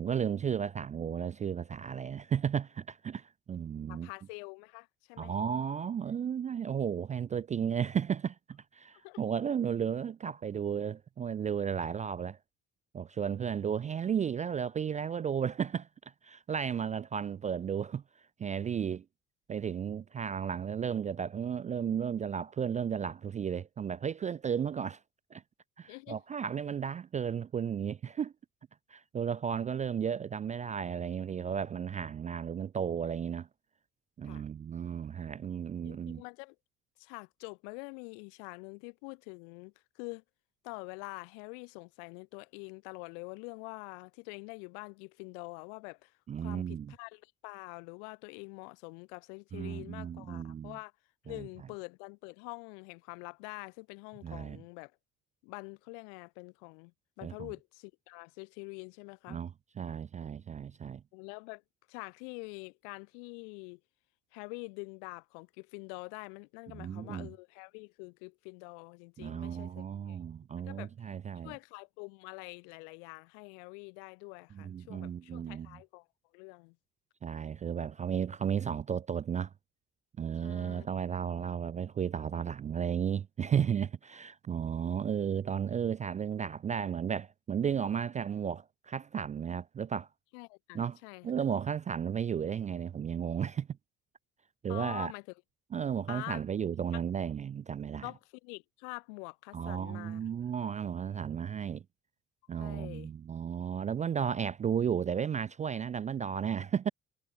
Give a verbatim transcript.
ผมก็ลืมชื่อภาษางูแล้วชื่อภาษาอะไรนะอืมพาเซลไหมคะใช่อ๋อไหมเออใช่โอ้โหแฟนตัวจริงเลยผมก็เริ่มรู้ๆกลับไปดูมันดูหลายรอบแล้วบอกชวนเพื่อนดูแฮร์รี่อีกแล้วเหลือปีแล้วก็ดูไล่มาราธอนเปิดดูแฮร์รี่ไปถึงภาคหลังๆแล้วเริ่มจะแบบเออเริ่มเริ่มจะหลับเพื่อนเริ่มจะหลับทุกทีเลยต้องแบบเฮ้ยเพื่อนตื่นมาก่อนบอกภาคนี่มันดาร์กเกินคุณอย่างนี้ตัวละครก็เริ่มเยอะจำไม่ได้อะไรเงี้ยบางทีเขาแบบมันห่างนานหรือมันโตอะไรอย่างงี้เนาะอืค่ะมใช่อืมอืมจอืมริงๆมันจะฉากจบมันก็จะมีอีกฉากหนึ่งที่พูดถึงคือตลอดเวลาแฮร์รี่สงสัยในตัวเองตลอดเลยว่าเรื่องว่าที่ตัวเองได้อยู่บ้านกริฟฟินดอร์อะว่าแบบอืความผิดพลามดหรือเปล่าหรือว่าตัวเองเหมาะสมกับสลิอืธีริมนอืมมากกว่าอืมเพราะว่าใช่หนึ่งใช่เปิดดันเปิดห้องแห่งความลับได้ซึ่งเป็นห้องขใช่องแบบบรรเขาเรียกไงอะเป็นของบรเป็นของรพบุรุษสิอ่าสลิธีรินใช่ไหมคะ เนาะใช่ใช่ใช่ใช่แล้วแบบฉากที่การที่แฮร์รี่ดึงดาบของกริฟฟินดอร์ได้มันนั่นอืก็หมายความว่าเออมแฮร์รี่คือกริฟฟินดอร์จริอ๋งๆไม่ใช่สนิอทอ๋อมันก็แบบใช่ใช่ช่วยคลายปมอะไรหลายๆอย่างให้แฮร์รี่ได้ด้วยอืค่ะมอืมช่วงแบบช่วงทอืม้ายๆของของเรื่องใช่คือแบบเขามีเขามีสองตัวตนเนาะเออใช่ต้องไปเล่าเล่าแบบไปคุยต่อตอนหลังอะไรอย่างงี้อ๋อเออตอนเออฉากดึงดาบได้เหมือนแบบเหมือนดึงออกมาจากหมวกคัสสันนะครับหรือเปล่าใช่ค่ะเนาะใช่เออหมค่ะวกคัสสันมันไปอยู่ได้ไงเนี่ยผมยังงงหรืออ๋อว่าหมายถึงเออหมวกอ่าคัสสันไปอยู่ตรงนั้นได้ไงผมจำไม่ได้ด็อกฟินิกซ์คาบหมวกคัสอ๋อสันมาเอาหมวกคัสสันมาให้อ๋อใช่อ๋อดับเบิลดอแอบดูอยู่แต่ไม่มาช่วยนะดับเบิลดอเนี่ย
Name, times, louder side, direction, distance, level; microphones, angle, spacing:
voice 1, 0.0-4.1 5.2-12.4 12.9-15.9 16.2-19.0 19.5-25.0 25.3-25.4 25.8-28.3 28.9-33.5 34.2-36.2 46.3-46.9 49.5-50.8 51.3-51.5 54.2-54.6 57.2-57.5 59.3-59.5 59.8-61.0 66.7-67.3 69.2-71.5 74.5-75.8 77.2-79.5 80.2-90.1 90.7-91.0 91.2-93.7 94.6-95.1 95.7-98.1 99.5-101.8 102.5-106.9, right 8 dB, 20° right, 0.4 m, -34 dB
voice 2, 3.9-5.3 9.0-9.2 25.9-26.2 34.2-34.5 35.8-36.6 37.0-40.2 40.6-46.1 46.4-50.9 51.2-54.9 55.4-59.4 61.1-61.6 61.9-63.8 64.3-70.2 70.7-71.1 71.4-76.1 76.3-76.8 80.4-80.9 90.3-91.3 94.7-95.2 96.1-96.4 96.9-97.0 98.0-100.2 102.5-103.1, left 38 dB, 65° left, 1.9 m, -46 dB
figure-of-eight pair, 50°, 38 cm